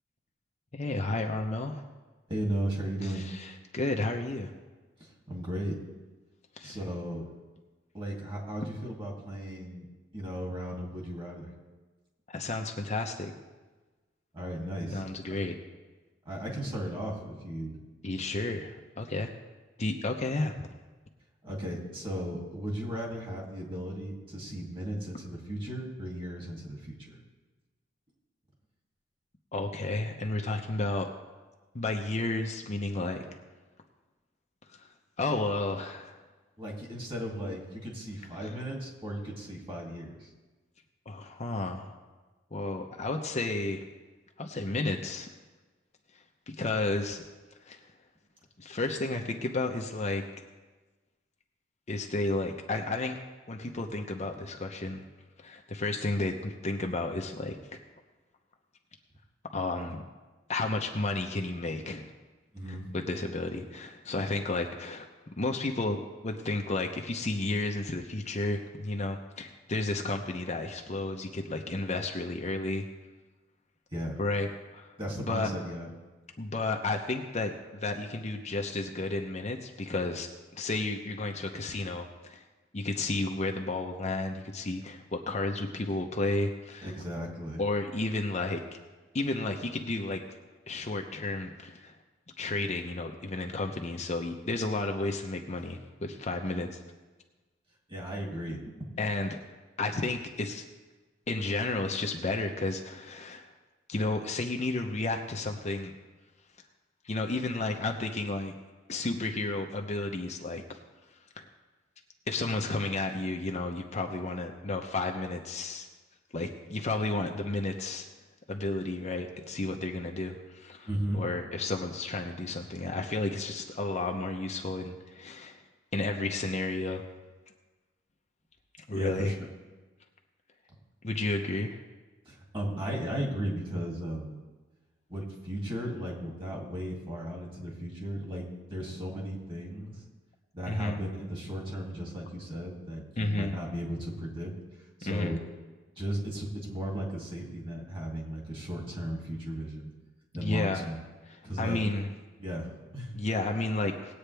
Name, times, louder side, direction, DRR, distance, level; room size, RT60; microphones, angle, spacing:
voice 1, 0.7-1.8 3.0-4.5 6.6-6.8 12.3-13.3 14.9-15.6 18.0-19.3 19.8-20.7 29.5-31.1 31.7-33.2 34.8-34.9 35.2-36.2 38.4-38.5 41.1-41.9 42.5-43.8 44.4-45.3 46.5-47.2 47.6-47.8 48.6-50.2 51.9-53.2 53.5-55.0 55.4-57.8 59.5-60.0 60.5-62.1 62.9-65.1 65.4-72.8 74.2-74.9 75.3-75.5 76.4-82.4 82.7-86.9 87.6-88.6 89.1-90.2 90.7-91.9 92.4-96.8 99.0-99.4 99.8-100.6 101.3-103.5 103.9-105.9 107.0-108.5 108.9-110.6 111.4-111.5 112.3-115.9 116.3-118.1 118.5-120.9 121.1-125.6 125.9-127.0 128.9-129.4 131.0-131.8 140.7-141.0 143.2-143.5 145.0-145.3 150.3-150.8 151.6-152.1 153.1-154.1, left 2 dB, 35° left, 3 dB, 0.7 m, -32 dB
voice 2, 2.3-3.2 5.0-5.8 6.6-7.2 7.9-9.9 10.1-11.5 14.3-15.1 16.2-17.8 21.4-27.2 36.6-40.3 62.5-62.9 73.9-74.2 75.0-75.9 86.8-87.6 97.9-98.7 120.9-121.3 128.9-129.3 132.2-134.4 135.1-140.0 140.5-144.5 145.0-145.4 146.0-149.9 150.3-151.0 151.4-151.8 152.4-153.1, equal, 25° right, -1 dB, 2.6 m, -36 dB
19.5 x 8.7 x 3.4 m, 1.2 s
head